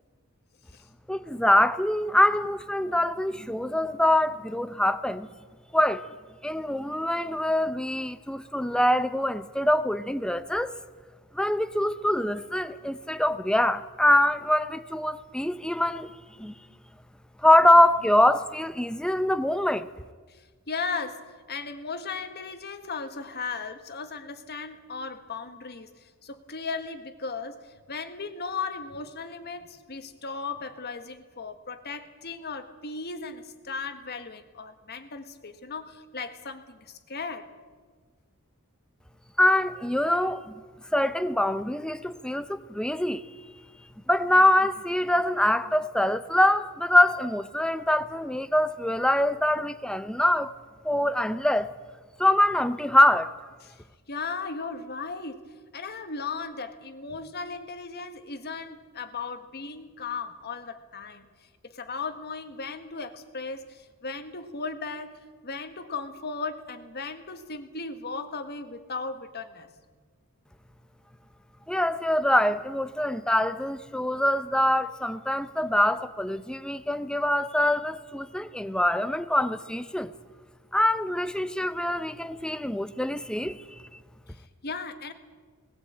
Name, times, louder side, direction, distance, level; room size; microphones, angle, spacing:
voice 1, 1.1-5.3 5.7-6.0 6.4-10.7 11.3-16.1 16.4-16.5 17.4-19.9 39.4-40.5 40.9-43.3 44.1-50.5 50.8-51.7 52.2-53.3 71.7-80.1 80.7-83.6, left 1 dB, 5° left, 0.6 m, -24 dB
voice 2, 20.3-21.2 21.5-37.5 53.6-53.8 54.1-61.3 61.6-65.1 65.4-69.7 84.3-85.1, left 4 dB, 50° left, 1.6 m, -36 dB
19.5 x 17.5 x 8.6 m
head